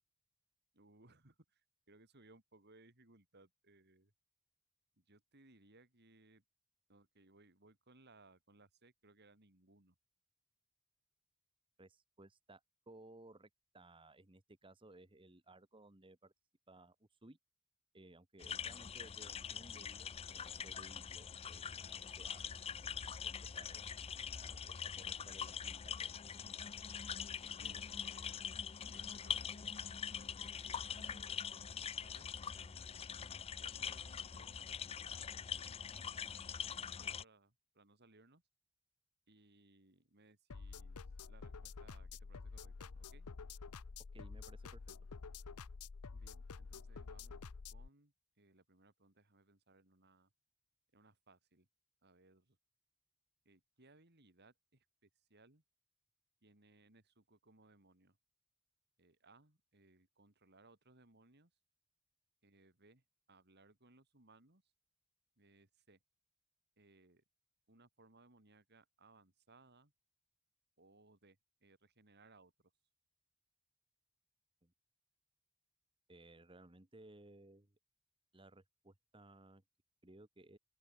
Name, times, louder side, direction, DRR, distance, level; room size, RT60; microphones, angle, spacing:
voice 1, 0.7-4.1 5.0-6.4 6.9-9.9 27.4-28.4 28.8-31.5 31.8-32.9 33.6-38.4 39.3-41.0 41.3-43.3 46.1-47.4 47.7-50.3 50.9-51.7 52.0-52.6 53.4-55.6 56.4-58.2 59.0-61.5 62.4-64.7 65.4-66.0 66.8-67.2 67.7-69.9 70.8-72.7, right 2 dB, 50° right, 3.4 m, -66 dB
voice 2, 11.8-12.6 12.9-13.5 13.7-16.3 16.7-17.4 17.9-22.4 23.2-23.8 24.4-26.2 44.1-45.0 74.6-74.7 76.1-77.8 78.3-79.6 80.0-80.6, right 2 dB, 25° right, 1.5 m, -60 dB
sound 1, 18.4-37.2, left 7 dB, 25° left, 0.4 m, -44 dB
sound 2, 40.5-47.9, left 4 dB, 85° left, 0.7 m, -49 dB
open air
head